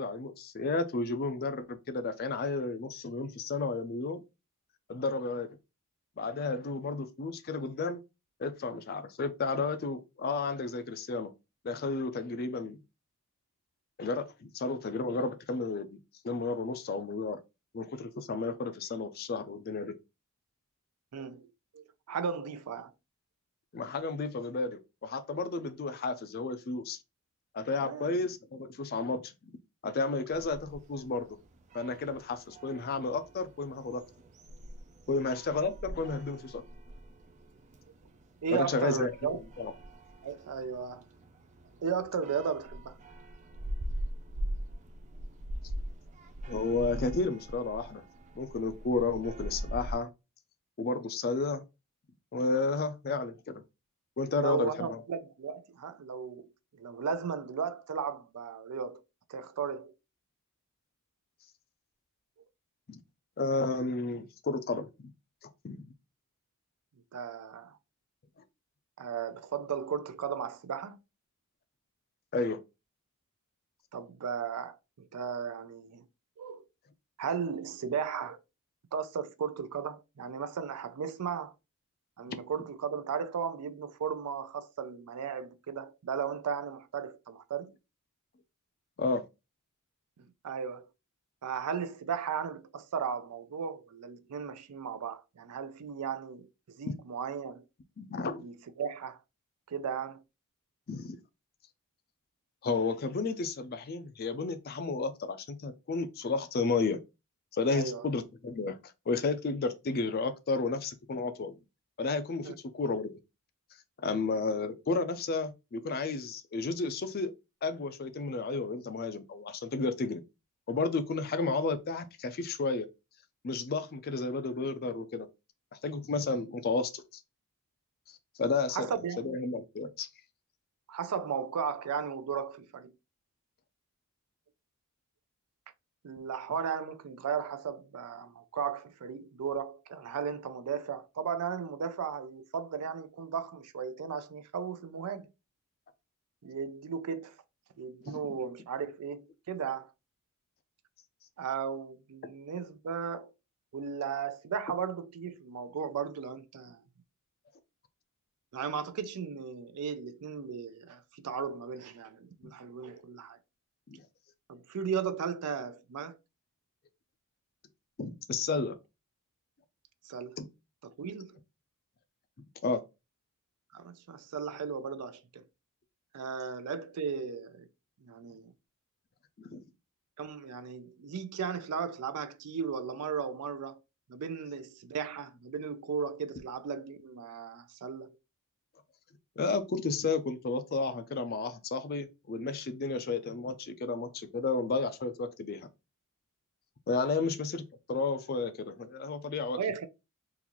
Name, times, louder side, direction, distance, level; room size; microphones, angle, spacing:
voice 1, 0.0-4.2 4.9-5.6 6.2-8.0 8.4-11.3 11.6-12.8 14.0-16.0 16.2-17.4 17.7-20.0 23.7-27.0 27.5-29.3 29.8-31.3 31.7-34.0 35.1-36.6 38.5-39.1 39.6-39.7 46.5-48.0 48.4-50.1 50.8-51.6 52.3-53.6 54.2-55.0 63.4-65.1 65.6-65.8 72.3-72.6 89.0-89.2 98.0-98.4 100.9-101.2 102.6-107.0 107.5-108.8 109.1-111.5 112.0-113.2 114.0-117.3 117.6-120.2 120.7-122.9 123.4-125.3 125.8-127.0 128.1-128.9 129.2-130.1 148.1-148.2 163.9-164.0 168.0-168.8 170.4-170.5 172.6-172.8 179.4-179.6 189.4-195.7 196.9-197.6 197.9-199.6, left 3 dB, 45° left, 0.4 m, -32 dB
voice 2, 21.1-22.9 27.8-28.1 35.1-35.2 38.4-39.4 40.2-41.1 41.8-43.0 54.4-59.0 59.3-59.9 67.1-67.8 69.0-71.0 73.9-76.1 76.4-76.6 77.2-78.4 78.9-81.5 82.2-87.7 90.2-90.9 91.4-97.6 98.4-99.2 99.7-100.2 107.7-108.1 112.4-112.6 128.7-129.4 130.9-132.9 136.0-145.3 146.4-147.4 147.8-149.9 151.4-153.3 153.7-156.8 158.5-163.4 164.5-166.2 170.0-170.4 170.8-171.4 173.7-175.4 176.1-177.7 178.0-178.5 180.2-183.8 184.1-188.1 199.6-199.9, right 6 dB, 90° right, 0.4 m, -35 dB
sound 1, 30.3-50.0, right 1 dB, 30° right, 0.4 m, -42 dB
3.8 x 2.5 x 2.9 m
head